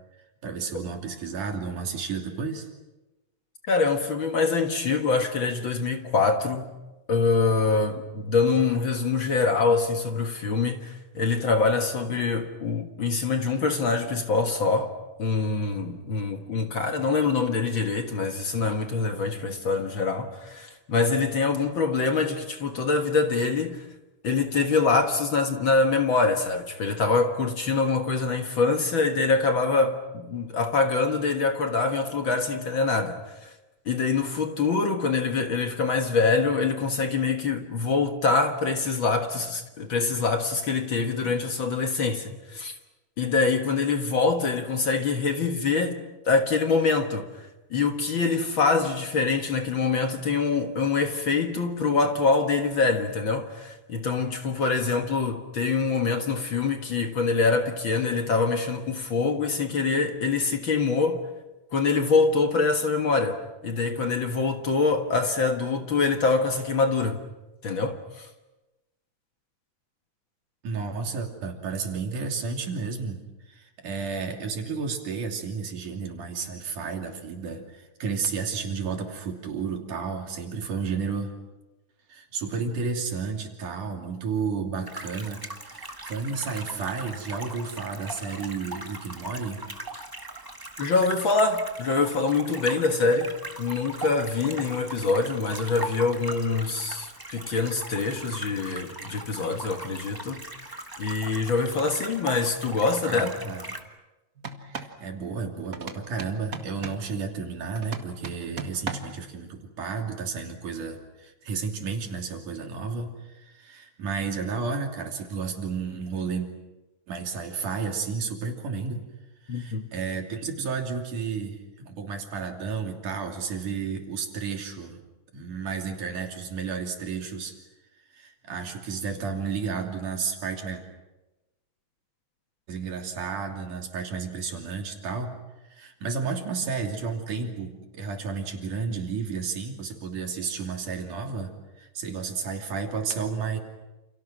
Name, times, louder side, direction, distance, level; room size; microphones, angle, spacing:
voice 1, 0.4-2.7 70.6-73.2 73.5-81.3 82.1-89.6 103.0-103.6 104.6-116.5 117.1-119.0 119.4-125.0 125.3-127.5 128.1-130.8 132.7-135.3 135.7-143.6, right 5 dB, 90° right, 4.5 m, -32 dB
voice 2, 3.7-6.7 7.1-14.9 15.2-23.9 24.2-33.5 33.9-42.7 43.2-61.2 61.7-67.2 67.6-68.3 90.8-100.4 101.0-103.3 119.5-119.9, left 4 dB, 45° left, 2.0 m, -25 dB
sound 1, 84.9-103.8, right 1 dB, 10° right, 1.3 m, -39 dB
sound 2, 104.4-105.0 105.7-107.1 107.8-109.2, right 4 dB, 35° right, 1.6 m, -37 dB
29.0 x 28.5 x 6.2 m
omnidirectional pair, 3.5 m